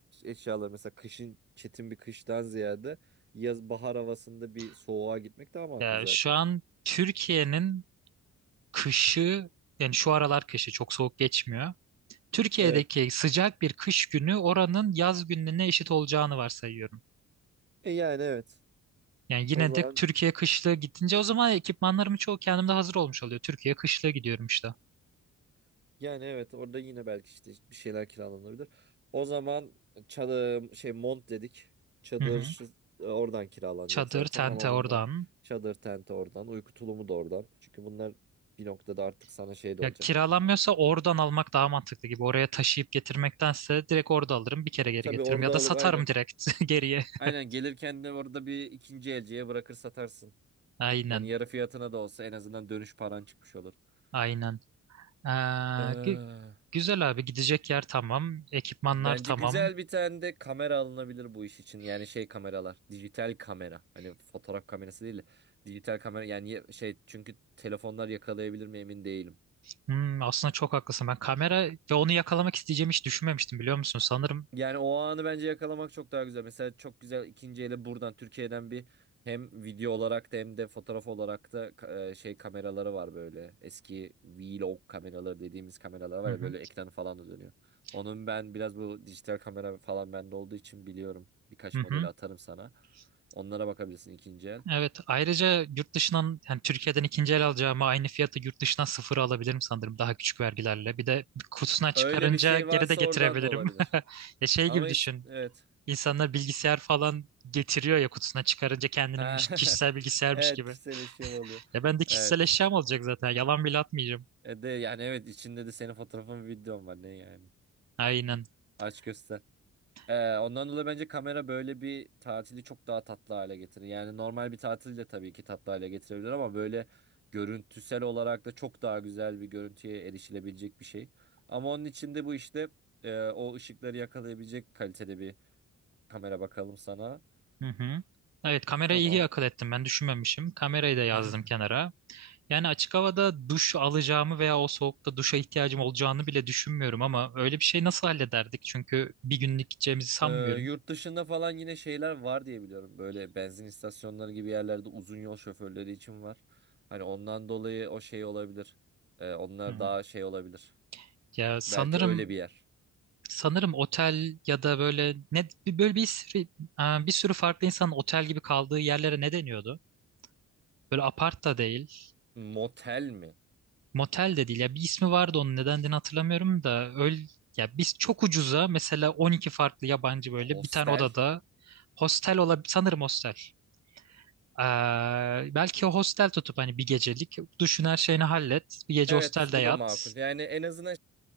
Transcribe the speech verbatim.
eşyalar mesela kışın çetin bir kıştan ziyade yaz bahar havasında bir soğuğa gitmek daha mantıklı Ya zaten. şu an Türkiye'nin kışı, yani şu aralar kışı çok soğuk geçmiyor. Evet. Türkiye'deki sıcak bir kış günü oranın yaz gününe eşit olacağını varsayıyorum. E yani evet. Yani O yine de zaman Türkiye kışlığı gidince o zaman ekipmanlarım çoğu kendimde hazır olmuş oluyor. Türkiye kışlığı gidiyorum işte. yani evet orada yine belki işte bir şeyler kiralanabilir. O zaman çadır şey mont dedik. Hı hı. Çadır e, oradan kiralanacak Çadır, zaten tente havalimanı. oradan. Çadır tenti oradan. Uyku tulumu da oradan. Çünkü bunlar bir noktada artık sana şey de Ya olacak. kiralanmıyorsa oradan almak daha mantıklı gibi. Oraya taşıyıp getirmektense direkt orada alırım, bir kere geri Tabii getiririm ya orada da alıp satarım aynen. direkt geriye. Aynen gelirken de orada bir ikinci elciye bırakır satarsın. Yani Aynen. yarı fiyatına da olsa en azından dönüş paran çıkmış olur. Aynen. Ee, gü- Ee, Güzel abi, gidecek yer tamam. Ekipmanlar Bence tamam. güzel bir tane de kamera alınabilir bu iş için. Yani şey kameralar, dijital kamera. Hani fotoğraf kamerası değil de dijital kamera yani ye- şey çünkü telefonlar yakalayabilir mi emin değilim. Hmm, aslında çok haklısın. Ben kamera ve onu yakalamak isteyeceğimi hiç düşünmemiştim, biliyor musun? Sanırım Yani o anı bence yakalamak çok daha güzel. Mesela çok güzel ikinci ele buradan Türkiye'den bir hem video olarak da hem de fotoğraf olarak da ka- e, şey kameraları var böyle. Eski vlog kameraları dediğimiz kameralar var hı ya hı. böyle ekranı falan da dönüyor. Onun ben biraz bu dijital kamera falan bende olduğu için biliyorum. Hı Birkaç modeli hı. atarım sana. Onlara bakabilirsin ikinci el. Evet, ayrıca yurt dışından, yani Türkiye'den ikinci el alacağıma aynı fiyatı yurt dışından sıfır alabilirim sanırım, daha küçük vergilerle. Bir de kutusuna Öyle bir çıkarınca şey geri de varsa oradan da getirebilirim. olabilir. Ya şey gibi Ama işte düşün. evet. İnsanlar bilgisayar falan getiriyor ya, kutusuna çıkarınca kendinin Ha, kişisel bilgisayarmış evet gibi. kişisel eşya oluyor. Ya ben de kişisel Evet. eşyam olacak zaten. Yalan bile atmayacağım. E de yani evet içinde de senin fotoğrafın videon var ne yani. Aynen. Aç göster. Ee, ondan dolayı bence kamera böyle bir tatili çok daha tatlı hale getirir. Yani normal bir tatil de tabii ki tatlı hale getirebilir ama böyle görüntüsel olarak da çok daha güzel bir görüntüye erişilebilecek bir şey. Ama onun için de bu işte e, o ışıkları yakalayabilecek kalitede bir kamera bakalım sana. Hı hı. Evet, kamerayı iyi Tamam. akıl ettim. Ben düşünmemişim. Kamerayı da yazdım kenara. Yani açık havada duş alacağımı veya o soğukta duşa ihtiyacım olacağını bile düşünmüyorum ama öyle bir şey nasıl hallederdik? Çünkü bir günlük gideceğimizi Ee, sanmıyorum. Yurt dışında falan yine şeyler var diye biliyorum. Böyle benzin istasyonları gibi yerlerde uzun yol şoförleri için var. Hani ondan dolayı o şey olabilir. Ee, Hı onlar hı. daha şey olabilir. Ya Belki öyle sanırım bir yer. sanırım otel ya da böyle ne böyle bir sürü aa, bir sürü farklı insanın otel gibi kaldığı yerlere ne deniyordu? Böyle apart da değil. Motel mi? Motel de değil ya, bir ismi vardı, onun nedenini hatırlamıyorum da öyle. Ya biz çok ucuza mesela on iki farklı yabancı böyle bir tane Hostel? odada hostel olabilir sanırım, hostel. Ee, Belki o hostel tutup hani bir gecelik düşün, her şeyini hallet, bir gece Evet hostelde o da yat. makul. Yani en azından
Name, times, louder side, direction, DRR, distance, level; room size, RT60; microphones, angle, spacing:
voice 1, 0.0-3.0 3.3-6.2 12.6-12.8 17.8-18.4 19.5-20.0 26.0-28.7 29.1-31.7 32.0-32.7 33.0-35.0 35.5-37.5 37.7-38.1 38.6-39.9 45.1-46.0 47.2-50.3 51.1-53.7 55.8-56.5 59.0-64.1 64.4-65.2 65.6-69.3 74.5-78.8 79.3-87.5 87.9-91.2 91.6-92.7 93.4-94.6 101.9-103.8 104.7-105.5 109.2-109.8 110.3-110.6 110.9-111.6 112.1-112.3 114.4-117.5 118.8-119.4 120.1-126.9 127.3-131.1 131.5-132.7 133.0-135.3 136.1-137.2 138.9-139.2 141.1-141.3 150.2-156.3 156.9-158.7 159.2-160.7 161.7-162.5 172.4-173.3 180.4-181.1 189.1-191.0, right 6 dB, 35° right, 1.5 m, -36 dB
voice 2, 5.8-7.8 8.7-9.5 9.8-11.7 12.3-16.9 19.3-24.7 32.2-32.5 33.9-35.3 39.8-47.2 50.8-51.3 54.1-54.6 55.0-56.2 56.7-59.7 61.8-61.9 69.9-74.5 86.3-86.5 87.9-88.0 91.7-92.1 94.7-101.2 101.5-105.2 105.9-114.2 118.0-118.4 137.6-138.0 138.4-150.7 159.7-159.9 160.9-161.1 161.3-162.2 163.3-169.8 170.9-172.1 173.9-181.4 181.7-183.5 184.6-190.1, right 9 dB, 60° right, 2.2 m, -28 dB
open air
wide cardioid pair, 165°, 30 cm